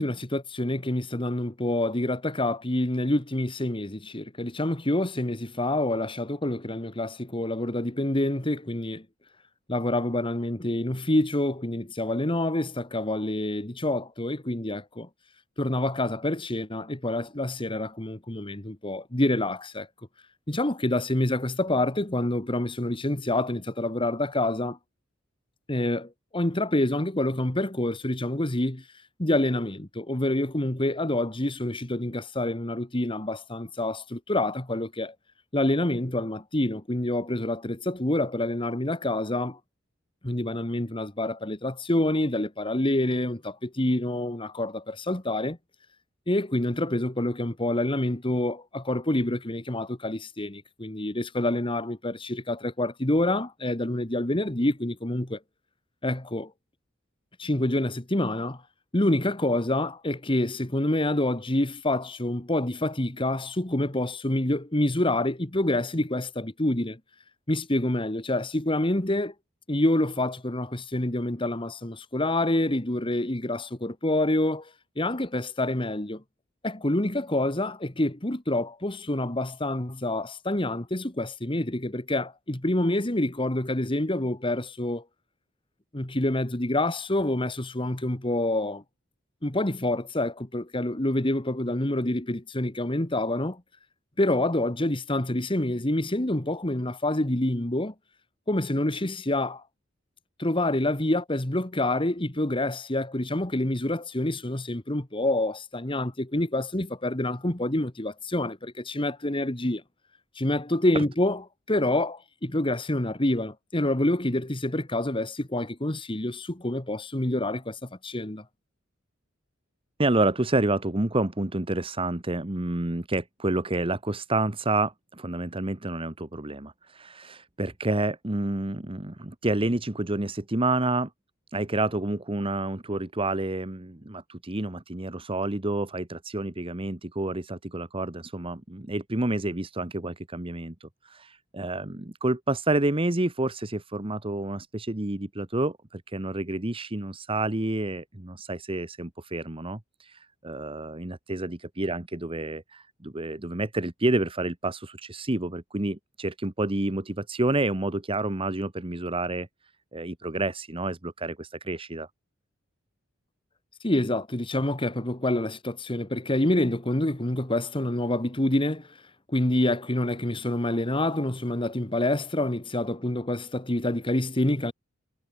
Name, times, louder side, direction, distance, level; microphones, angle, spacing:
voice 1, 0.0-9.1 9.7-15.1 15.6-19.9 20.5-24.8 25.7-28.8 29.2-35.1 35.5-39.6 40.2-45.6 46.3-55.4 56.0-56.5 57.4-58.6 58.9-67.0 67.5-69.3 69.7-74.7 75.0-76.2 76.6-85.0 85.9-88.8 89.4-93.6 94.2-97.9 98.5-99.6 100.4-109.8 110.4-111.4 111.7-118.4 163.8-168.9 169.3-174.7, left 1 dB, 25° left, 1.8 m, -27 dB
voice 2, 120.0-131.1 131.5-159.5 159.9-162.1, right 2 dB, 25° right, 1.4 m, -29 dB
head